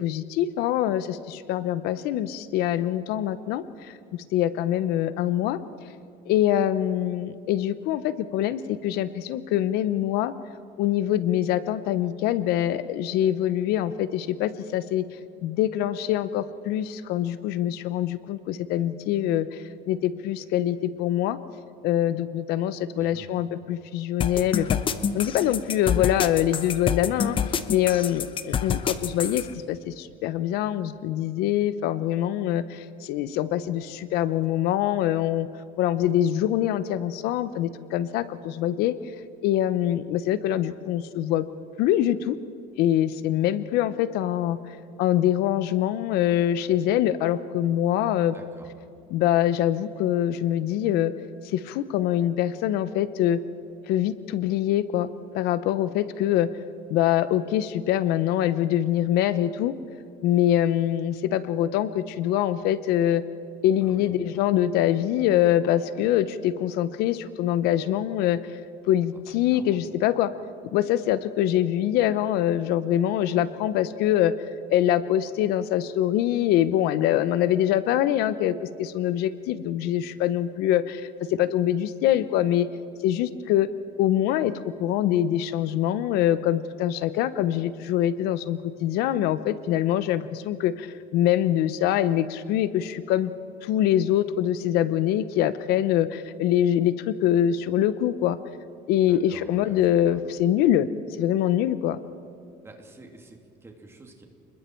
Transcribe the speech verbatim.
positif, hein, heu, ça s'était super bien passé, même si c'était il y a longtemps maintenant. Donc c'était il y a quand même, heu, un mois et hem et du coup, en fait, le problème, c'est que j'ai l'impression que même moi, au niveau de mes attentes amicales, beh, j'ai évolué, en fait et je sais pas si ça s'est déclenché encore plus quand, du coup, je me suis rendu compte que cette amitié, heu, n'était plus ce qu'elle était pour moi. Heu, donc notamment cette relation un peu plus fusionnelle, enfin, on n'était pas non plus, heu, voilà, heu, les deux doigts de la main, hein, mais hem, on on quand on se voyait, ça se passait super bien, on se le disait, enfin vraiment, heu, c'est c'est on passait de super bons moments, heu, on voilà, on faisait des journées entières ensemble, enfin des trucs comme ça quand on se voyait et hem, bah, c'est vrai que là, du coup, on se voit plus du tout et c'est même plus en fait un un dérangement, heu, chez elle alors que moi, heu, D'accord. bah, j'avoue que je me dis, heu: «C'est fou comment une personne en fait, heu, peut vite t'oublier quoi». Par rapport au fait que, heu, bah, OK super maintenant elle veut devenir mère et tout, mais hem, c'est pas pour autant que tu dois en fait, heu, éliminer Oui, des gens de ta vie, heu, parce que, heu, tu t'es concentré sur ton engagement, heu, politique et je sais pas quoi. Donc moi ça c'est un truc que j'ai vu hier, hein, heu, genre vraiment je l'apprends parce que, heu, elle l'a posté dans sa story et bon, elle, heu, elle m'en avait déjà parlé, hein, que que c'était son objectif, donc j'ai je suis pas non plus, heu, enfin, c'est pas tombé du ciel, quoi, mais c'est juste que au moins être au courant des des changements, heu, comme tout un chacun, comme je l'ai toujours été dans son quotidien. Mais en fait, finalement, j'ai l'impression que même de ça, elle m'exclut et que je suis comme tous les autres de ses abonnés qui apprennent, heu, les les trucs, heu, sur le coup, quoi et et je suis en d'accord, ouais, mode, je heu: vois. «C'est nul, c'est vraiment nul, quoi». Bah, c'est c'est quelque chose qui est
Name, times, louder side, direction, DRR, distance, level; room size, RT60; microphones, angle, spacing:
voice 1, 0.0-5.6 6.3-10.3 10.8-15.0 15.4-21.4 21.8-24.8 25.1-27.4 27.7-35.5 35.8-38.9 39.4-41.5 41.8-42.4 42.8-44.6 45.0-48.4 49.1-51.1 51.5-53.4 53.9-56.5 56.9-59.7 60.2-63.2 63.6-68.4 68.9-70.3 70.7-74.3 74.7-82.7 83.0-83.7 84.0-84.5 84.8-93.3 93.6-98.4 98.9-100.9 101.2-102.0, left 11 dB, 70° left, 14 dB, 0.8 m, -24 dB
voice 2, 23.0-23.3 48.3-48.7 63.8-64.1 69.1-69.8 99.0-100.2 102.6-104.2, right 2 dB, 15° right, 3 dB, 2.5 m, -48 dB
sound 1, 24.2-29.4, left 7 dB, 30° left, 0.8 m, -27 dB
30.0 x 21.0 x 4.5 m, 2.5 s
cardioid pair, 150°, 17 cm